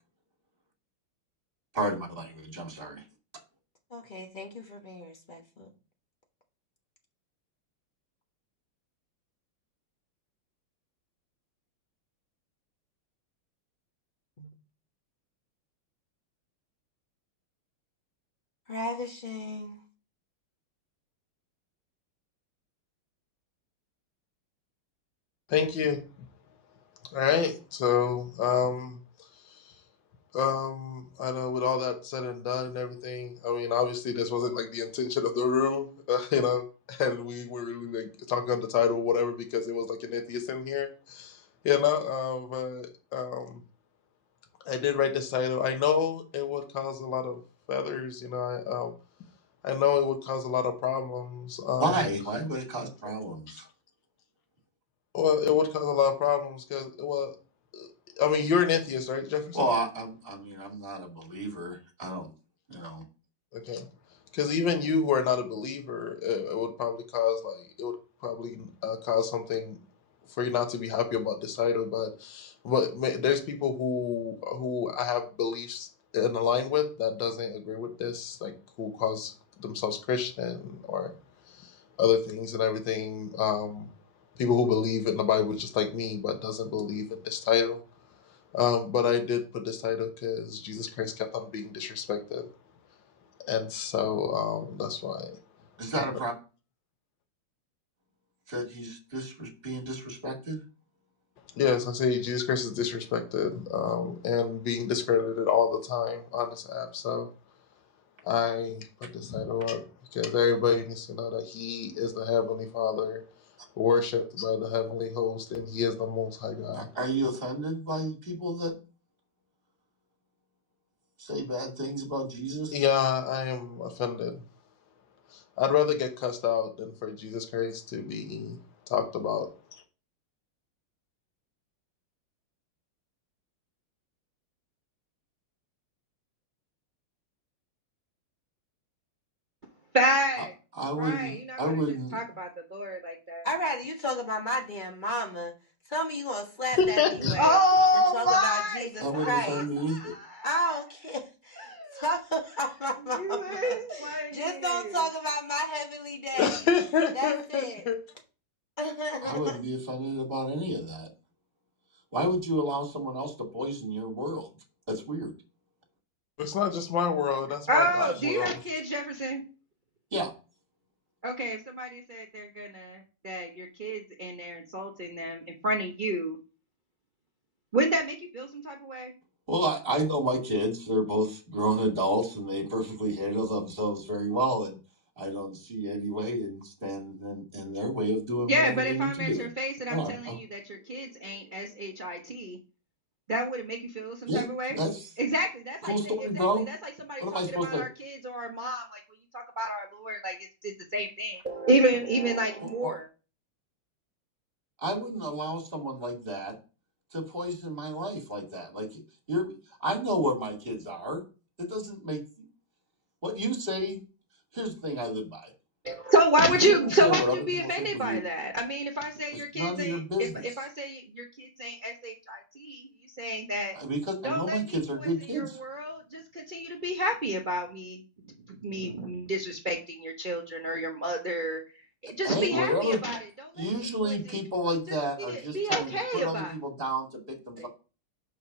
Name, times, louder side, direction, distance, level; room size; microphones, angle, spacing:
voice 1, 1.7-3.0 51.8-53.6 59.5-62.3 62.7-63.0 95.8-96.3 98.5-100.6 116.7-118.7 121.2-122.8 140.8-142.2 149.0-150.1 159.2-161.1 162.1-164.5 164.9-165.3 170.1-170.3 179.5-184.8 185.2-189.5 189.9-190.4 194.3-195.1 195.8-196.7 197.2-197.8 202.8-202.9 204.8-206.5 207.1-209.0 209.3-209.5 209.8-211.2 211.6-212.2 213.2-214.0 214.5-215.5 216.7-217.3 217.6-218.2 219.3-220.4 223.7-225.6 232.2-233.0 233.6-237.7, equal, 25° right, 2.3 m, -31 dB
voice 2, 3.9-5.7 14.4-14.5 18.7-19.8 143.4-145.5 145.9-147.6 148.1-149.7 150.4-156.7 157.1-157.8 158.8-159.6, equal, 30° left, 1.1 m, -32 dB
voice 3, 25.5-26.0 27.1-29.0 30.3-41.4 41.6-43.6 44.7-47.4 47.7-48.9 49.6-52.0 55.1-57.3 57.7-57.9 58.2-59.6 63.5-63.8 64.3-68.0 68.2-69.8 70.4-75.9 76.1-79.3 79.6-81.1 81.6-81.7 82.0-83.9 84.4-87.8 88.5-92.4 93.4-95.4 101.6-107.3 108.2-109.8 110.1-113.2 113.8-116.9 122.7-124.4 125.6-128.6 128.9-129.5 146.8-147.4 156.4-158.0 166.4-168.6, left 7 dB, 65° left, 1.8 m, -28 dB
voice 4, 139.9-140.5 141.0-143.4 147.2-149.6 149.9-150.8 151.6-152.0 153.1-155.1 167.7-169.4 171.2-176.4 177.7-179.1 188.4-192.6 193.3-194.8 195.2-195.9 196.4-199.0 199.3-200.4 200.6-203.1 215.8-220.0 220.6-222.9 223.2-223.8 224.2-228.0 228.5-231.6 232.0-233.7 234.0-234.4 234.9-235.0 235.3-236.5 237.6-237.7, equal, 70° right, 0.4 m, -29 dB
5.7 x 4.7 x 6.0 m
omnidirectional pair, 2.4 m